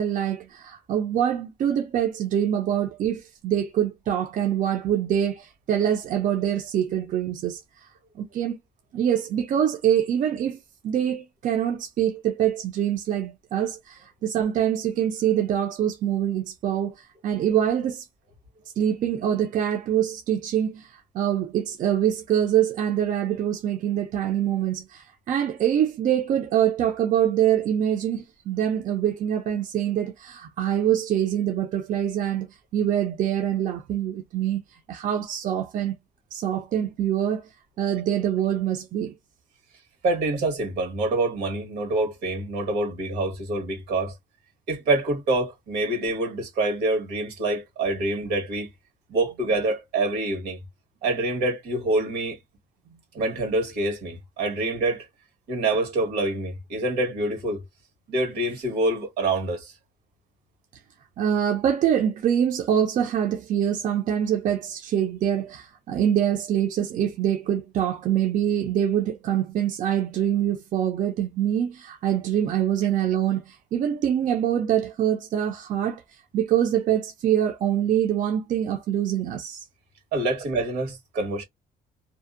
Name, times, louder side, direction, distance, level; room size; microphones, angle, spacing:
voice 1, 0.0-7.9 8.2-8.6 8.9-18.1 18.8-32.5 32.7-35.9 36.3-37.4 37.8-39.1 61.2-79.7, right 10 dB, 55° right, 0.5 m, -25 dB
voice 2, 40.0-44.1 44.7-48.7 49.1-50.6 51.0-52.4 53.1-55.1 55.5-57.6 58.1-59.7 80.1-81.4, right 2 dB, 85° right, 1.4 m, -26 dB
2.7 x 2.0 x 2.5 m
cardioid pair, 120°, 17 cm